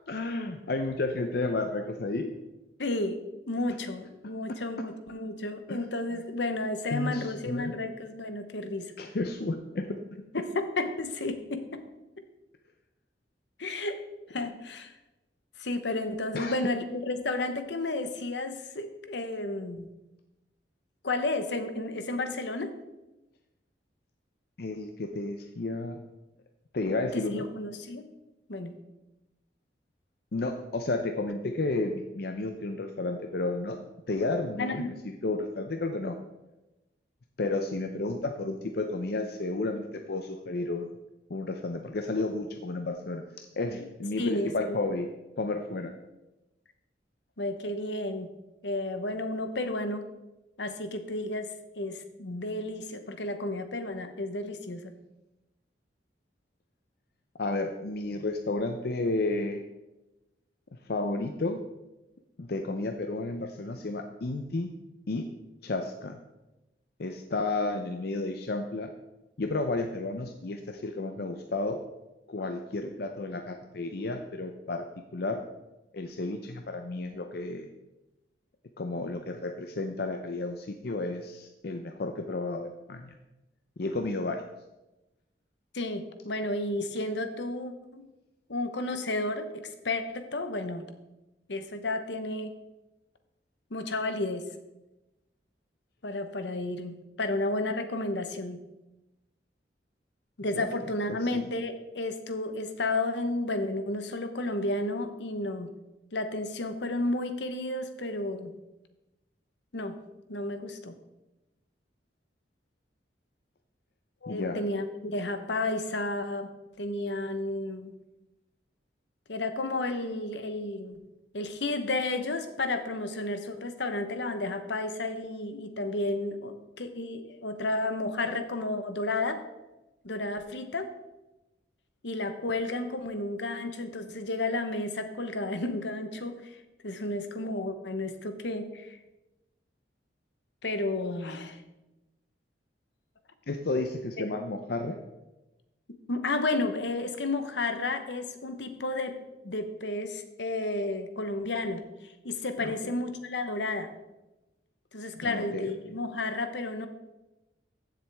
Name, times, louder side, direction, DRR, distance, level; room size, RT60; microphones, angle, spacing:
voice 1, 0.1-2.3 5.7-5.9 6.1-6.2 6.9-7.7 9.0-10.0 16.3-16.6 24.6-26.0 26.7-27.5 30.3-33.8 34.1-36.2 37.4-40.9 41.3-43.2 43.6-45.1 45.4-45.9 57.4-59.6 60.9-61.6 62.4-64.7 65.1-65.2 65.6-66.2 67.0-68.9 69.4-71.8 72.3-75.4 75.9-77.7 78.8-83.1 83.8-84.4 100.5-100.7 101.1-101.4 114.3-114.6 143.5-145.0 152.6-152.9 155.2-155.7, left 2 dB, 60° left, 5 dB, 0.6 m, -32 dB
voice 2, 2.8-8.9 10.3-11.8 13.6-14.0 14.3-14.9 15.6-19.9 21.0-22.8 27.1-28.1 28.5-28.7 34.6-35.0 43.7-43.9 44.2-44.8 47.4-48.3 48.6-50.1 50.6-51.5 51.8-54.9 85.7-88.1 88.5-89.5 89.8-90.9 91.5-92.5 93.7-94.5 96.0-98.6 100.4-105.7 106.1-108.5 109.7-110.0 110.3-111.0 114.2-116.5 116.8-117.9 119.3-121.0 121.3-129.4 130.0-130.9 132.0-139.0 140.6-141.6 144.2-144.3 146.1-149.2 149.4-153.9 154.9-156.9, left 2 dB, 75° left, 8 dB, 1.0 m, -32 dB
15.0 x 7.3 x 3.5 m, 1.0 s
head